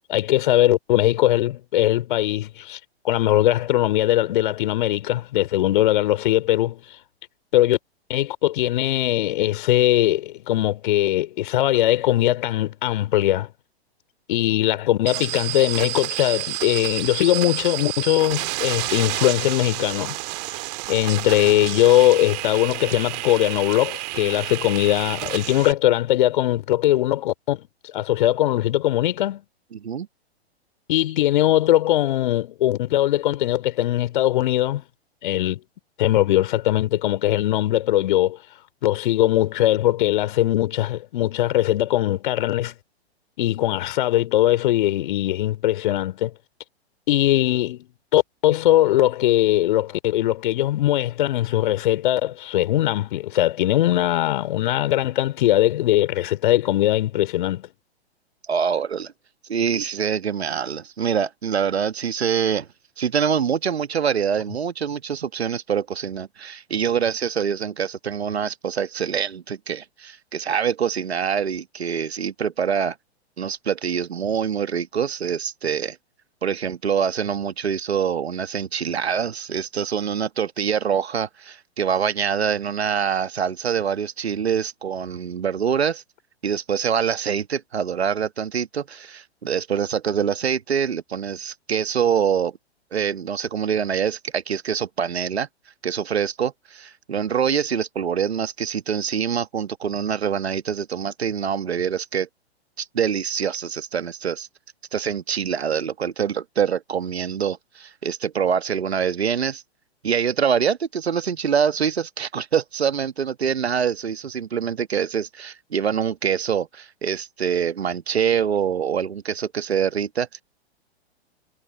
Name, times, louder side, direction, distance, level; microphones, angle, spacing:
voice 1, 0.1-2.8 3.0-6.8 7.5-7.8 8.1-13.5 14.3-20.2 20.9-29.4 30.9-34.8 35.2-35.6 36.0-38.4 38.8-42.7 43.4-46.3 47.1-47.9 48.1-57.7, left 14 dB, 50° left, 2.9 m, -20 dB
sound 1, 15.1-25.7, right 21 dB, 40° right, 1.7 m, -30 dB
voice 2, 29.7-30.1 58.5-59.1 59.5-62.7 63.0-73.0 73.4-76.0 76.4-86.0 86.4-92.5 92.9-95.5 95.8-102.3 102.8-104.5 104.9-109.6 110.0-120.4, right 7 dB, 70° right, 1.3 m, -25 dB
figure-of-eight pair, 115°, 33 cm